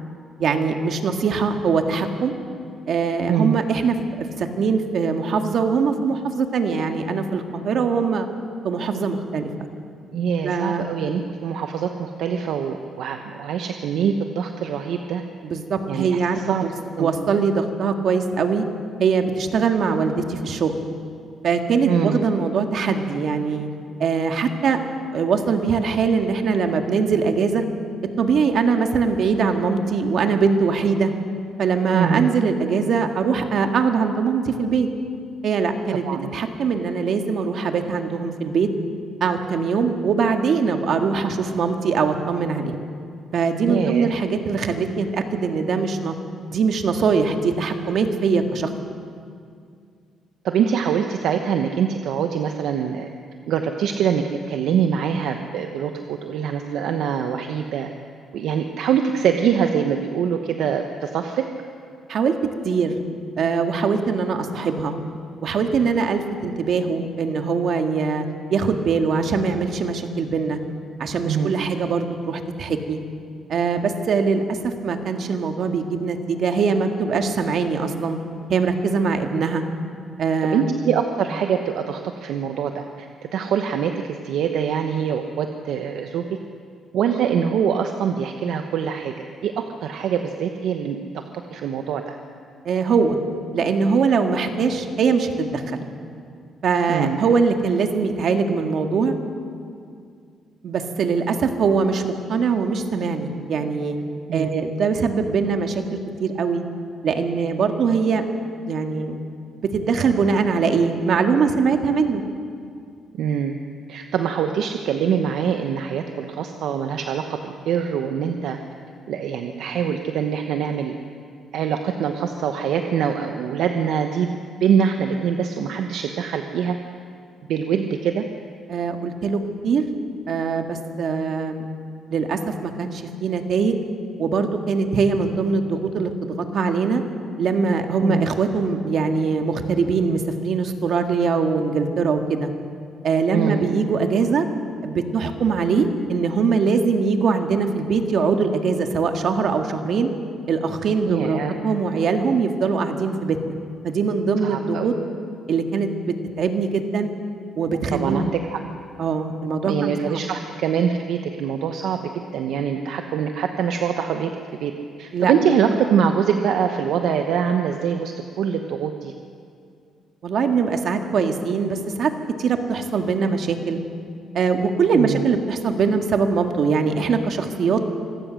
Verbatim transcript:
يعني مش نصيحة، هو تحكُّم. آآ هم إمم. إحنا ف ف ساكنين في محافظة وهُم في محافظة تانية، يعني أنا في القاهرة وهُم في محافظة مختلفة. ياه! ف صعب أوي، يعني أنتم في محافظات مختلفة و وع وعايشة كمية الضغط الرهيب ده، بالضبط، يعني هي إحساس عارفة صعب توص جدًا. توصّل لي ضغطها كويس أوي، هي بتشتغل مع والدتي في الشغل، فكانت إمم. واخدة الموضوع تحدّي، يعني آآ حتى وصل بيها الحال إن إحنا لمّا بننزل أجازة، الطبيعي أنا مثلًا بعيدة عن مامتي وأنا بنت وحيدة، فلمّا اهم. أنزل الأجازة أروح أ أقعد عند مامتي في البيت، هي لأ، كانت طبعًا. بتتحكّم إن أنا لازم أروح أبات عندهم في البيت، أقعد كام يوم وبعدين أبقى أروح أشوف مامتي أو أطمن عليها. فدي من ضمن ياه! الحاجات اللي خلّتني أتأكد إن ده مش ن دي مش نصايح، دي تحكُّمات فيّا كشخص. طَب أنتِ حاولتِ ساعتها إنِّك أنتِ تقعدي مثلًا جرّبتيش كده إنِّك تتكلّمي معاها ب بلطف وتقولي لها مثلًا أنا وحيدة، ويعني تحاولي تكسبيها زي ما بيقولوا كده في صفِّك؟ حاولت كتير، آآ وحاولت إن أنا أصاحبها، وحاولت إن أنا ألفت انتباهه إن هو ي ياخد باله عشان ما يعملش مشاكل بيننا، عشان مش كل إمم. حاجة برضه تروح تتحكي. آآ بس للأسف ما كانش الموضوع بيجيب نتيجة، هي ما بتبقاش سامعاني أصلًا، هي مركّزة مع ابنها. طَب أنتِ آآ إيه أكتر حاجة بتبقى ضاغطاكِ في الموضوع ده؟ تدخُّل حماتِك الزيادة يعني هي وأخوات زوجِك، والّا إن هو أصلًا بيحكي لها كل حاجة؟ إيه أكتر حاجة بالذات هي اللي م ضاغطاكِ في الموضوع ده؟ آآ هو، لإن هو لو ما حكاش هي مش هتتدخّل، إمم. فهو اللي كان لازم يتعالج من الموضوع. بس للأسف هو مش مقتنع ومش سامعني، يعني آآ إمم. ده سبِّب بيننا مشاكل كتير أوي، لإن برضه هي يعني بتتدخّل بناءً على إيه؟ معلومة سمعتها منّه. إمم. طَب ما حاولتيش تتكلّمي معاه إن حياتكم الخاصة ما لهاش علاقة بالبِر وإن أنت لأ، يعني تحاول كده إن إحنا نعمل علاقتنا الخاصة وحياتنا وأولادنا دي بيننا إحنا الاتنين بس وما حدّش يتدخّل فيها بالوِد كده؟ آآ قُلت له كتير، آآ بس آمم للأسف ما كانش في نتايج، وبرضه كانت هي من ضمن الضغوط اللي بتضغطها علينا لمّا هم إمم. إخواته م يعني مغتربين مسافرين أستراليا وإنجلترا وكده، آآ لمّا إمم. بييجوا أجازة بتحكُم عليه إن هم لازم ييجوا عندنا في البيت يقعدوا الأجازة سواء شهر أو شهرين، الأخين ياه! بمراتاتهم وعيالهم يفضلوا قاعدين في بيتنا، فدي من ضمن صعب الضغوط أوي. اللي كانت بتتعبني جدًا طبعًا وبتخلّيني عندِك حق. آه، الموضوع كان يعني ما صعب. فيش راحتِك كمان في بيتِك، الموضوع صعب جدًا يعني التحكُّم إنِّك حتى مش واخدة حريتِك في بيتِك. طَب لأ، أنتِ علاقتِك مع جوزِك بقى في الوضع ده عاملة إزاي وسط كل الضغوط دي؟ والله بنبقى ساعات كويسين، بس ساعات كتيرة بتحصل بيننا مشاكل، آآ وكل المشاكل إمم. اللي بتحصل بيننا بسبب مامته، يعني إحنا كشخصيات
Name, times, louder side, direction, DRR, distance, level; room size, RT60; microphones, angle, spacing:
voice 1, 0.4-2.3 2.9-4.0 4.4-8.3 8.6-9.7 10.4-10.8 15.4-16.7 17.0-18.7 19.0-20.7 21.4-23.7 24.0-24.8 25.1-27.6 28.2-31.1 31.6-34.9 35.4-36.1 36.3-38.7 39.2-42.7 43.3-46.1 46.5-48.7 62.1-62.3 62.6-62.9 63.4-65.0 65.4-70.6 71.0-73.0 73.5-78.2 78.5-79.6 80.2-80.6 92.7-93.2 93.5-95.8 96.6-99.2 100.6-104.0 104.3-106.6 107.0-108.3 108.7-109.2 109.6-112.2 128.7-129.8 130.3-131.6 132.1-133.8 134.2-136.1 136.5-137.0 137.4-142.5 143.0-144.5 144.8-150.1 150.5-153.4 153.8-154.9 155.5-156.0 156.4-157.1 157.6-158.2 159.0-160.2 165.1-165.3 170.2-172.1 172.4-173.8 174.3-177.8, right 5 dB, 65° right, 5 dB, 1.8 m, -22 dB
voice 2, 10.1-15.2 15.9-16.6 17.0-17.1 21.8-22.2 31.9-32.3 36.0-36.3 43.7-44.1 50.4-53.1 53.5-57.9 58.3-61.5 71.3-71.5 80.5-86.3 86.9-92.2 96.9-97.2 104.3-104.5 113.2-113.6 113.9-118.6 119.1-121.0 121.5-126.8 127.5-128.3 138.0-138.3 143.3-143.7 151.0-151.5 154.4-154.9 157.9-158.6 159.6-164.3 164.6-164.7 165.0-169.1 174.9-175.2, right 7 dB, 80° right, 5 dB, 0.9 m, -24 dB
25.0 x 16.0 x 6.4 m, 2.3 s
cardioid pair, 90°, 0 cm